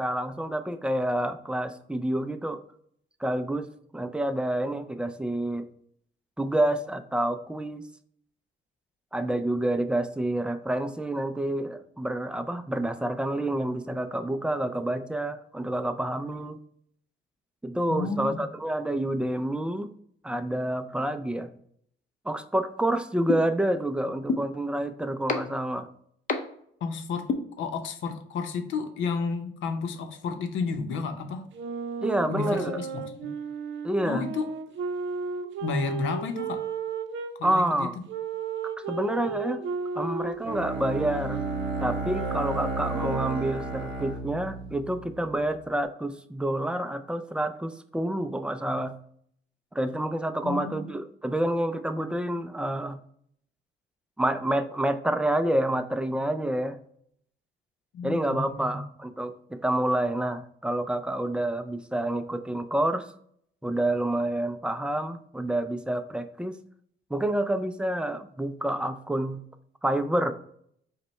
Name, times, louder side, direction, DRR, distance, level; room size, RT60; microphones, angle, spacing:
voice 1, 0.0-2.6 3.2-3.7 3.9-5.7 6.4-7.8 9.1-16.6 17.6-19.9 20.2-21.5 22.3-25.9 32.0-32.8 33.8-34.3 37.4-37.9 38.9-39.6 40.0-41.4 41.8-48.9 49.7-53.0 54.2-56.8 58.0-63.1 63.6-66.6 67.1-69.4 69.8-70.3, right 1 dB, 5° right, 9 dB, 0.4 m, -28 dB
voice 2, 17.9-18.4 26.8-27.2 27.6-31.4 32.2-33.1 34.0-34.5 35.6-36.6 37.4-37.9 50.4-50.8 57.9-58.8, left 4 dB, 80° left, 6 dB, 0.7 m, -31 dB
sound 1, 23.3-23.4 24.3-24.4 25.3-25.4 26.3-26.4 27.3-27.4, left 4 dB, 40° left, 0.7 m, -24 dB
sound 2, 31.5-37.3 38.1-43.7, right 5 dB, 70° right, 0.6 m, -34 dB
Bowed string instrument, 40.4-45.4, right 2 dB, 25° right, 1.2 m, -33 dB
5.0 x 2.2 x 4.2 m, 0.66 s
cardioid pair, 90°, 20 cm